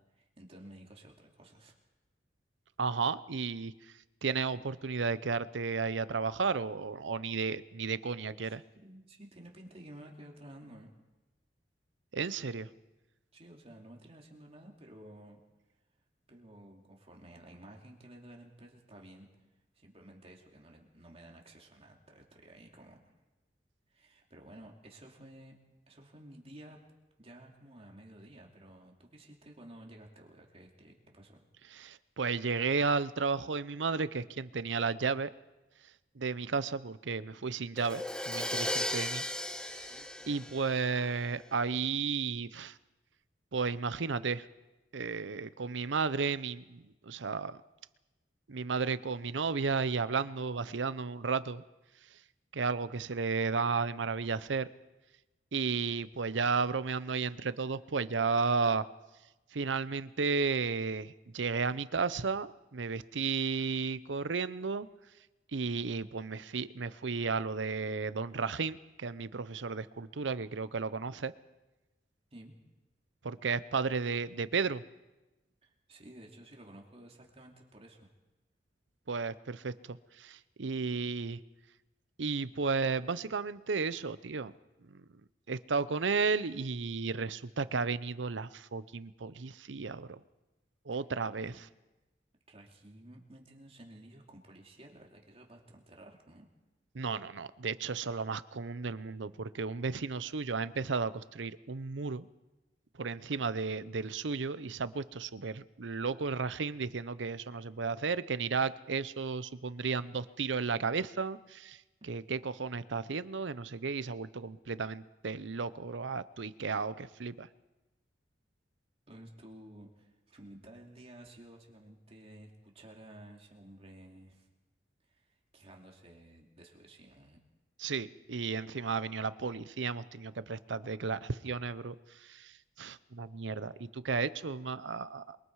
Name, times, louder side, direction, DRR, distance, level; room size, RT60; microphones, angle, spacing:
voice 1, 0.1-1.7 8.4-10.9 13.3-15.4 16.3-19.3 19.7-23.1 23.9-25.5 25.9-26.8 27.2-31.4 72.3-72.5 75.6-78.1 90.9-91.5 92.5-96.5 119.1-124.5 125.0-127.4, right 1 dB, 35° right, 1 dB, 2.9 m, -53 dB
voice 2, 2.8-3.7 4.2-8.6 12.1-12.7 31.7-35.3 36.2-39.2 39.6-39.9 40.3-42.8 43.5-44.4 44.9-47.6 48.5-51.6 52.5-54.7 55.5-58.8 59.5-64.9 65.5-71.3 73.2-74.8 79.1-81.4 82.2-84.5 84.9-85.0 85.5-90.2 90.9-91.5 96.9-102.3 103.0-111.8 112.1-117.5 127.8-132.0 132.2-135.4, right 4 dB, 85° right, 15 dB, 0.7 m, -33 dB
Crash cymbal, 37.8-41.5, left 1 dB, 5° left, 0.7 m, -36 dB
27.0 x 22.5 x 4.8 m, 1.1 s
head